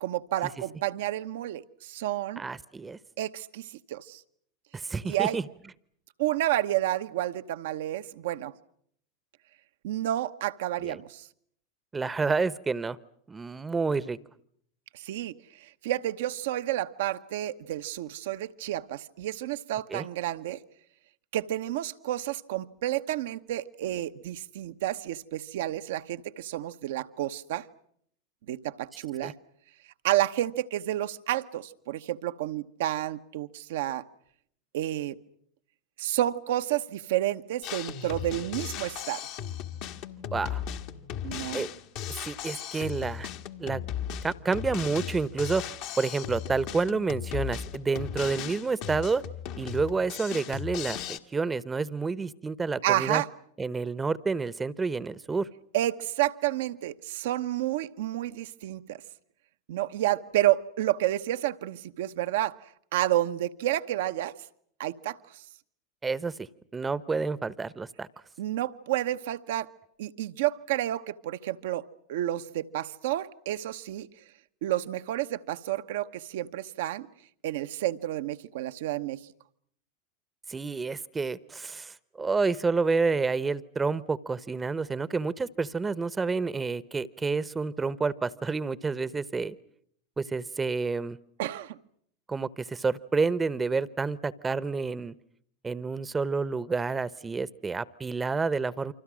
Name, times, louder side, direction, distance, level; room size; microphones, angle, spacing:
voice 1, 0.0-2.4 3.2-4.2 5.0-5.4 6.2-8.5 9.8-11.3 14.9-15.3 15.6-20.6 21.3-27.7 28.5-29.3 30.0-34.0 34.7-35.2 36.0-39.2 41.2-41.6 52.8-53.3 55.7-59.0 59.7-62.5 62.9-64.3 64.8-65.2 68.4-69.7 70.0-74.1 74.6-77.1 77.4-79.2 91.4-91.8, right 14 dB, 65° right, 1.0 m, -30 dB
voice 2, 2.4-3.0 4.7-5.5 10.8-11.0 11.9-13.0 13.3-14.2 19.9-20.1 29.2-29.3 40.3-40.6 41.5-41.7 42.2-43.3 43.6-43.8 44.2-45.6 46.0-49.2 49.6-53.2 53.6-55.5 66.0-66.5 66.7-68.1 80.5-89.5 90.2-91.2 92.3-95.1 95.6-98.9, right 4 dB, 15° right, 0.9 m, -29 dB
Drum kit, 37.6-51.2, left 9 dB, 55° left, 1.6 m, -37 dB
29.0 x 25.5 x 6.3 m
hypercardioid pair, 90°, 0 cm